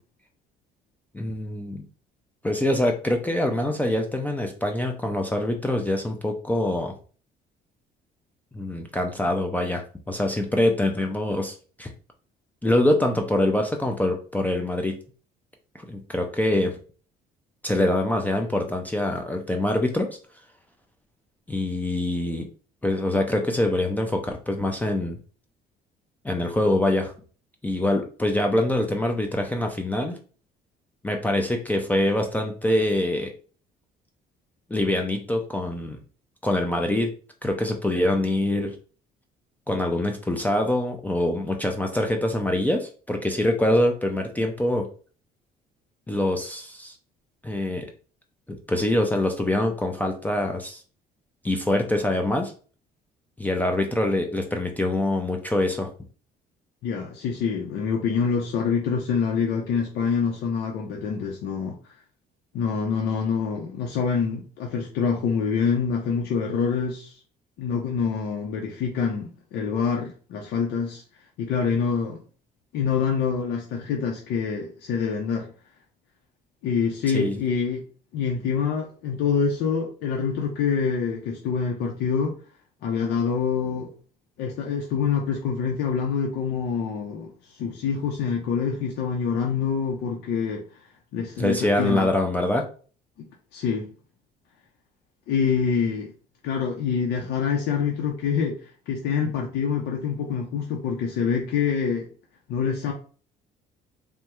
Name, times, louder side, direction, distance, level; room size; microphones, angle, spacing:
voice 1, 1.1-1.8 2.4-6.9 8.5-9.8 10.1-11.9 12.6-15.0 15.7-16.7 17.6-20.1 21.5-22.5 22.8-25.2 26.2-27.1 27.6-30.2 31.0-33.3 34.7-36.0 36.4-37.1 37.4-38.7 39.7-44.9 46.1-46.9 47.4-47.9 48.5-50.8 51.4-52.5 53.4-55.9 77.1-77.4 91.4-92.7, left 1 dB, 10° left, 0.4 m, -24 dB
voice 2, 56.8-61.8 62.5-67.1 67.6-71.0 71.4-72.2 72.7-75.5 76.6-77.8 78.1-82.3 82.8-83.9 84.4-90.6 91.1-92.1 93.2-93.9 95.3-96.1 96.4-102.1 102.5-102.9, left 6 dB, 80° left, 0.6 m, -26 dB
3.3 x 2.1 x 3.0 m
cardioid pair, 110°, 17 cm